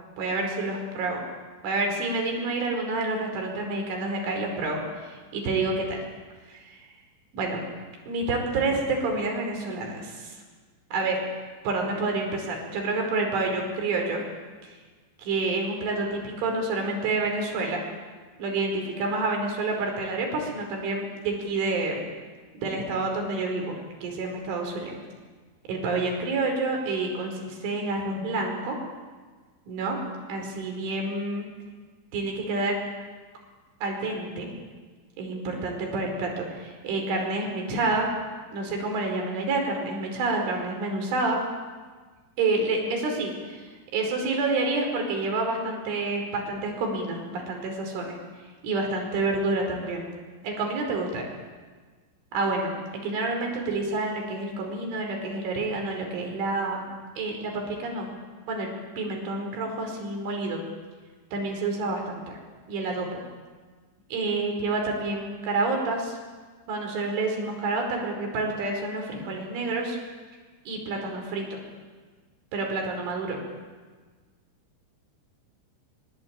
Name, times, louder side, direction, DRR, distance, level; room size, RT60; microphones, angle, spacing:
voice 1, 0.2-1.2 1.6-6.0 6.5-6.9 7.3-7.6 8.1-10.4 10.9-11.2 11.6-14.2 15.2-17.8 18.4-22.1 22.5-23.7 24.0-24.9 25.7-28.8 29.7-30.0 30.3-31.5 32.1-32.8 33.8-34.5 35.2-38.1 38.5-41.4 42.4-48.2 48.6-50.1 50.4-51.3 52.3-52.7 53.0-56.8 57.2-58.1 58.5-58.7 59.0-60.6 61.3-62.4 62.7-63.1 64.1-66.2 66.7-70.0 70.7-71.6 72.5-73.4, right 3 dB, 80° right, 2 dB, 7.3 m, -28 dB
24.5 x 24.0 x 9.0 m, 1.4 s
omnidirectional pair, 5.5 m